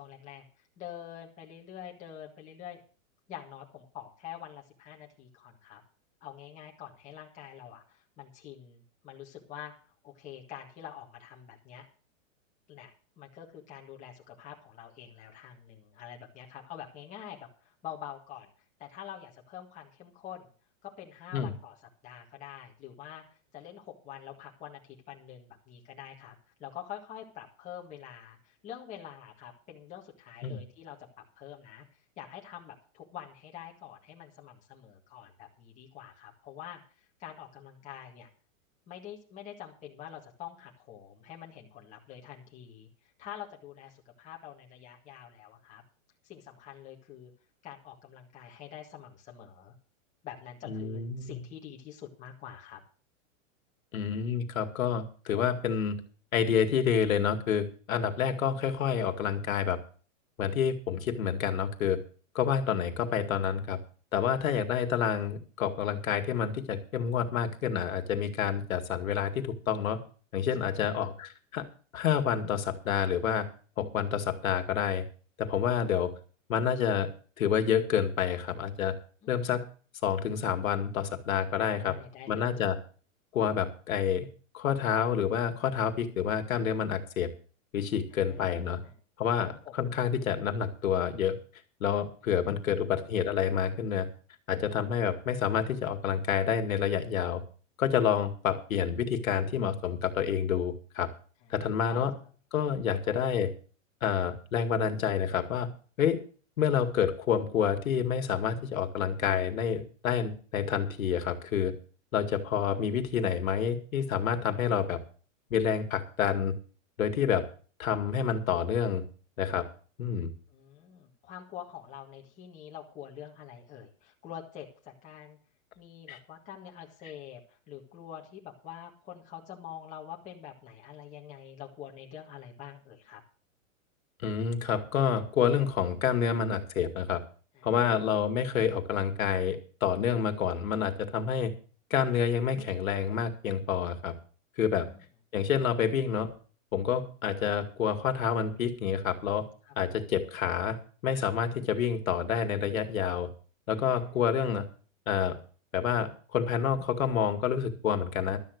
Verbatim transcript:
แรงๆเดินไปเรื่อยๆเดินไปเรื่อยๆอย่างน้อยผมขอแค่วันละสิบห้านาทีก่อนครับเอาง่ายๆก่อนให้ร่างกายเราอ่ะมันชินมันรู้สึกว่าโอเคการที่เราออกมาทำแบบเนี้ยแหละมันก็คือการดูแลสุขภาพของเราเองแล้วทางหนึ่งอะไรแบบนี้ครับเอาแบบง่ายๆแบบเบาๆก่อนแต่ถ้าเราอยากจะเพิ่มความเข้มข้นก็เป็นห้าวันต่อสัปดาห์ก็ได้หรือว่าจะเล่นหกวันแล้วพักวันอาทิตย์วันนึงแบบนี้ก็ได้ครับแล้วก็ค่อยๆปรับเพิ่มเวลาเรื่องเวลาครับเป็นเรื่องสุดท้ายเลยที่เราจะปรับเพิ่มนะอยากให้ทำแบบทุกวันให้ได้ก่อนให้มันสม่ำเสมอก่อนแบบนี้ดีกว่าครับเพราะว่าการออกกำลังกายเนี่ยไม่ได้ไม่ได้จำเป็นว่าเราจะต้องหักโหมให้มันเห็นผลลัพธ์เลยทันทีถ้าเราจะดูแลสุขภาพเราในระยะยาวแล้วครับสิ่งสำคัญเลยคือการออกกำลังกายให้ได้สม่ำเสมอแบบนั้นจะคือสิ่งที่ดีที่สุดมากกว่าครับอืมครับก็ถือว่าเป็นไอเดียที่ดีเลยเนาะคืออันดับแรกก็ค่อยๆออกกำลังกายแบบเหมือนที่ผมคิดเหมือนกันเนาะคือก็ว่างตอนไหนก็ไปตอนนั้นครับแต่ว่าถ้าอยากได้ตารางออกกำลังกายที่มันที่จะเข้มงวดมากขึ้นอ่ะอาจจะมีการจัดสรรเวลาที่ถูกต้องเนาะอย่างเช่นอาจจะออกห้าห้าวันต่อสัปดาห์หรือว่าหกวันต่อสัปดาห์ก็ได้แต่ผมว่าเดี๋ยวมันน่าจะถือว่าเยอะเกินไปครับอาจจะเริ่มสักสองถึงสามวันต่อสัปดาห์ก็ได้ครับได้มันน่าจะกลัวแบบไอ้ข้อเท้าหรือว่าข้อเท้าพลิกหรือว่ากล้ามเนื้อมันอักเสบหรือฉีกเกินไปเนาะเพราะว่าค่อนข้างที่จะน้ำหนักตัวเยอะแล้วเผื่อมันเกิดอุบัติเหตุอะไรมาขึ้นเนี่ยอาจจะทำให้แบบไม่สามารถที่จะออกกำลังกายได้ในระยะยาวก็จะลองปรับเปลี่ยนวิธีการที่เหมาะสมกับตัวเองดูครับแต่ถัดมาเนาะก็อยากจะได้อ่าแรงบันดาลใจน่ะครับว่าเฮ้ยเมื่อเราเกิดความกลัวที่ไม่สามารถที่จะออกกำลังกายได้ได้ในทันทีอะครับคือเราจะพอมีวิธีไหนไหมที่สามารถทำให้เราแบบมีแรงผลักดันโดยที่แบบทำให้มันต่อเนื่องนะครับอืมอืมความกลัวของเราในที่นี้เรากลัวเรื่องอะไรเอ่ยกลัวเจ็บจากการมีแบบว่ากล้ามเนื้ออักเสบหรือกลัวที่แบบว่าคนเขาจะมองเราว่าเป็นแบบไหนอะไรยังไงเรากลัวในเรื่องอะไรบ้างเอ่ยครับอืมครับก็กลัวเรื่องของกล้ามเนื้อมันอักเสบนะครับเพราะว่าเราไม่เคยออกกำลังกายต่อเนื่องมาก่อนมันอาจจะทำให้กล้ามเนื้อยังไม่แข็งแรงมากเพียงพออะครับคือแบบอย่างเช่นเราไปวิ่งเนาะผมก็อาจจะกลัวข้อเท้ามันพลิกอย่างงี้ครับแล้วอาจจะเจ็บขาไม่สามารถที่จะวิ่งต่อได้ในระยะยาวแล้วก็กลัวเรื่องอ่าแบบว่าคนภายนอกเขาก็มองก็รู้สึกกลัวเหมือนกันนะ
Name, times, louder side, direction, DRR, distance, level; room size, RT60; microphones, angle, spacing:
voice 1, 0.0-2.8 3.3-5.8 6.2-11.9 12.7-12.9 13.2-18.5 18.8-20.5 20.8-21.7 22.0-26.3 26.6-31.0 31.3-31.8 32.2-36.8 37.2-38.3 38.9-45.8 46.2-47.3 47.6-49.7 50.2-52.8 70.6-71.1 79.2-79.4 81.5-82.7 88.1-89.0 89.4-89.7 92.2-92.9 101.4-102.3 102.9-103.1 120.5-125.4 125.7-133.2 137.5-137.9 144.7-145.0 149.6-150.1 153.8-154.1, left 10 dB, 20° left, -1 dB, 1.7 m, -46 dB
voice 2, 50.7-51.4 53.9-56.0 56.3-59.8 60.4-62.0 62.3-63.8 64.1-70.0 70.3-71.7 71.9-73.5 73.8-75.0 75.4-76.1 76.5-77.1 77.4-78.9 79.3-79.6 80.0-81.9 82.3-82.8 83.3-84.3 84.5-87.3 87.7-88.8 89.2-91.4 91.8-94.1 94.5-97.4 97.8-101.1 101.5-102.2 102.5-103.5 104.0-105.7 106.0-106.2 106.6-111.7 112.1-115.0 115.5-116.5 117.0-117.5 117.8-119.0 119.4-119.7 120.0-120.3 126.1-126.2 134.2-137.2 137.6-141.5 141.9-144.1 144.6-144.9 145.3-146.3 146.7-149.5 149.8-153.3 153.7-154.7 155.1-155.4 155.7-158.4, left 8 dB, 85° left, 7 dB, 2.1 m, -28 dB
12.5 x 8.3 x 6.4 m, 0.39 s
supercardioid pair, 160°, 40 cm